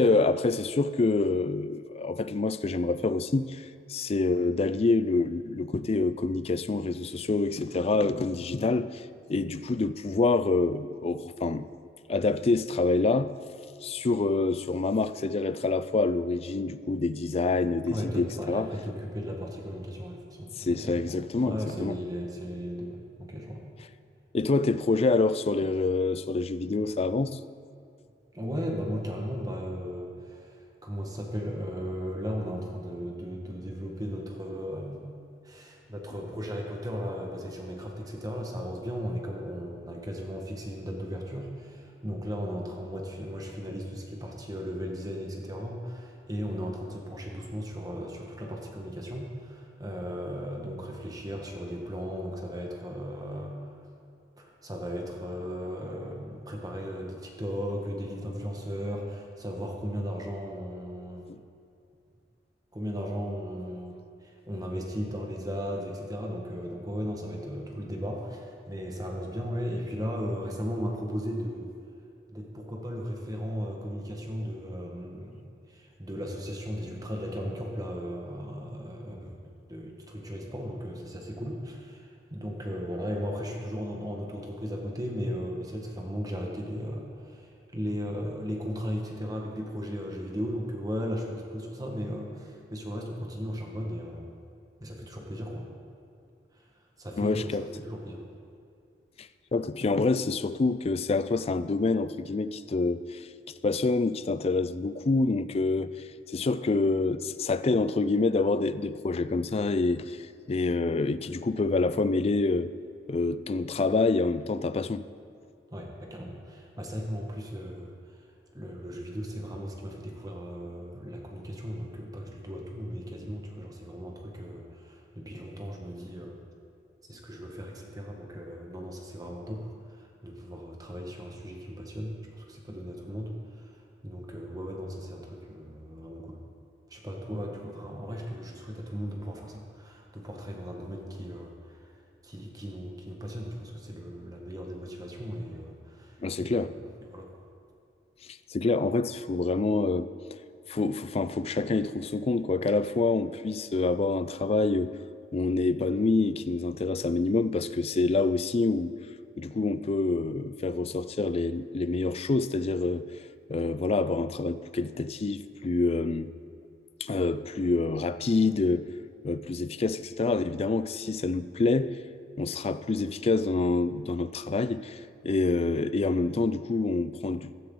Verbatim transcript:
Heu, après c'est sûr que, heu, en fait moi ce que j'aimerais faire aussi, c'est, heu, d'allier le le côté, heu, communication, réseaux sociaux et cetera, heu, comme digital et du coup de pouvoir, heu, enfin adapter ce travail-là sur, heu, sur ma marque. C'est-à-dire être à la fois à l'origine du coup des designs, des Ouais, idées et te ouais, cetera. et t'occuper de la partie communication, ouais, effectivement. C'est ça, exactement, Ouais, c'est exactement. l'idée, c'est l'idée de OK, je vois. Et toi, tes projets alors sur les re sur les jeux vidéo, ça avance? Ouais, bah moi carrément, bah, heu, comment ça s'appelle? Heu, là, on est en train de de de développer notre, heu, notre projet Harry Potter là, basé sur Minecraft et cetera. Ça avance bien, on est comme on a quasiment fixé une date d'ouverture. Donc là, on est en train, moi, de fi- moi je finalise tout ce qui est partie euh, level design, et cetera. Et on est en train de se pencher doucement sur, euh, sur toute la partie communication. Euh, donc réfléchir sur des plans, donc ça va être, euh, ça va être euh, préparer euh, des TikTok, des listes d'influenceurs, savoir combien d'argent on, combien d'argent on, on investit dans les ads, et cetera. Donc, euh, donc ouais, non, ça va être euh, tout le débat. Mais ça avance bien, ouais. Et puis là, euh, récemment, on m'a proposé de, d'être pourquoi pas le référent euh, communication de, euh, de l'association des ultras de la Carmicamp, là, euh, euh, de structure e-sport, donc euh, ça c'est assez cool. Donc euh, voilà, et moi après je suis toujours en, en auto-entreprise à côté, mais, euh, mais c'est vrai que ça fait un moment que j'ai arrêté les, euh, les, euh, les contrats, et cetera avec des projets euh, jeux vidéo, donc euh, ouais, là je suis un petit peu sur ça, mais, euh, mais sur le reste on continue, on charbonne et, euh, et ça fait toujours plaisir quoi. Ça fait, Ouais, je euh, ça fait capte. toujours plaisir. Et puis en vrai, c'est surtout que c'est à toi, c'est un domaine entre guillemets qui te, qui te passionne, qui t'intéresse beaucoup. Donc euh, c'est sûr que ça t'aide entre guillemets d'avoir des, des projets comme ça et, et, euh, et qui du coup peuvent à la fois mêler euh, euh, ton travail et en même temps ta passion. Ouais, bah, carrément. Bah, c'est vrai que moi en plus, euh, le, le jeu vidéo c'est vraiment ce qui m'a fait découvrir euh, la communication, donc euh, pas que je le dois à tout, mais quasiment, tu vois, genre c'est vraiment un truc, euh, depuis longtemps je me dis, euh, c'est ce que je veux faire, et cetera. Donc euh, non, non, ça c'est vraiment top de pouvoir euh, travailler sur un sujet qui me passionne. Je pense que c'est pas donné à tout le monde. Donc euh, ouais, ouais, non, ça c'est un truc euh, vraiment cool. Je sais pas, toi, tu vois, enfin, en vrai, je, te- je souhaite à tout le monde de pouvoir faire ça, de pouvoir travailler dans un domaine qui, euh, qui, qui, nous, qui nous passionne. Je pense que c'est le- la meilleure des motivations et, Ah, c'est euh, et, clair. euh, et voilà quoi. C'est clair. En fait, il faut vraiment, euh, faut, faut, enfin, faut que chacun y trouve son compte, quoi. Qu'à la fois on puisse euh, avoir un travail où on est épanoui et qui nous intéresse un minimum, parce que c'est là aussi où, où, du coup on peut euh, faire ressortir les, les meilleures choses, c'est-à-dire euh, euh, voilà, avoir un travail plus qualitatif, plus euh, euh, plus euh, rapide, euh, plus efficace, et cetera. Évidemment que si ça nous plaît, on sera plus efficace dans, dans notre travail et, euh, et en même temps, du coup, on prend du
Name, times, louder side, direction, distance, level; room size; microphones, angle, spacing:
voice 1, 0.0-9.0 9.3-11.7 12.1-13.3 13.8-18.7 20.6-22.0 24.3-27.4 61.3-61.4 97.2-97.7 99.2-103.3 103.6-106.0 106.3-112.7 113.1-115.1 146.2-146.7 148.5-150.1 150.7-154.9 155.3-158.9 159.4-163.2 163.5-166.3 167.0-168.9 169.2-171.9 172.4-177.6, left 3 dB, 35° left, 0.4 m, -27 dB
voice 2, 17.9-23.6 28.3-35.1 35.4-53.8 54.4-61.2 62.7-71.7 72.3-79.3 79.7-94.3 94.8-95.7 96.5-96.7 97.0-98.2 115.7-118.3 118.5-126.4 127.1-136.4 136.9-147.3, equal, 20° right, 1.4 m, -36 dB
15.5 x 12.5 x 3.8 m
head